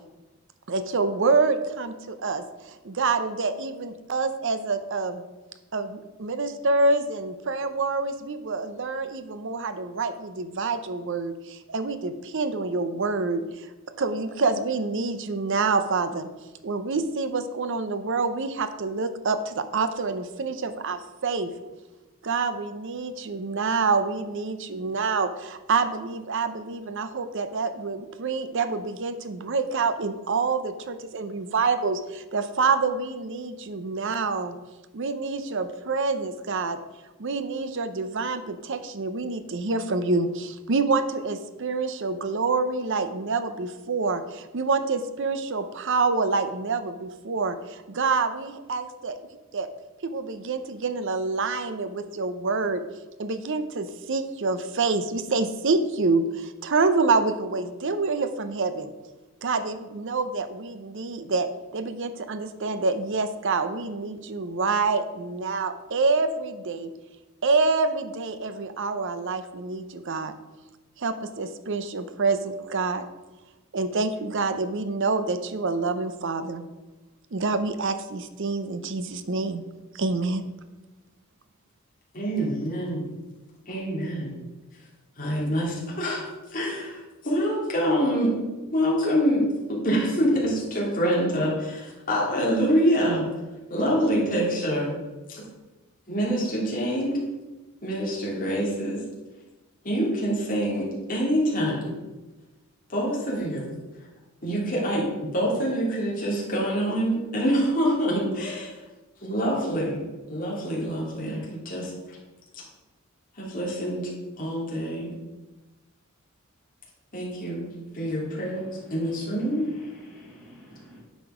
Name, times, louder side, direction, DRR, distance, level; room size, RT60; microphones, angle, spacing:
voice 1, 0.7-5.2 5.7-13.7 14.0-16.3 16.6-21.5 22.2-34.5 34.9-36.8 37.2-49.2 49.5-49.7 50.0-52.8 53.2-58.9 59.4-66.9 67.4-70.3 71.0-73.0 73.7-76.6 77.3-79.6 79.9-80.4, right 4 dB, 60° right, 10 dB, 0.6 m, -27 dB
voice 2, 82.1-83.0 83.7-84.4 85.2-88.4 88.7-93.3 93.7-95.0 95.3-95.5 96.1-97.2 97.8-99.0 99.8-101.9 102.9-103.8 104.4-108.7 109.2-110.0 110.3-112.2 113.3-114.1 114.4-115.1 117.1-120.3, equal, 40° left, -5 dB, 2.5 m, -26 dB
voice 3, 118.1-119.3 120.0-121.0, right 1 dB, 5° left, -6 dB, 2.8 m, -50 dB
9.1 x 5.1 x 4.9 m, 1.1 s
head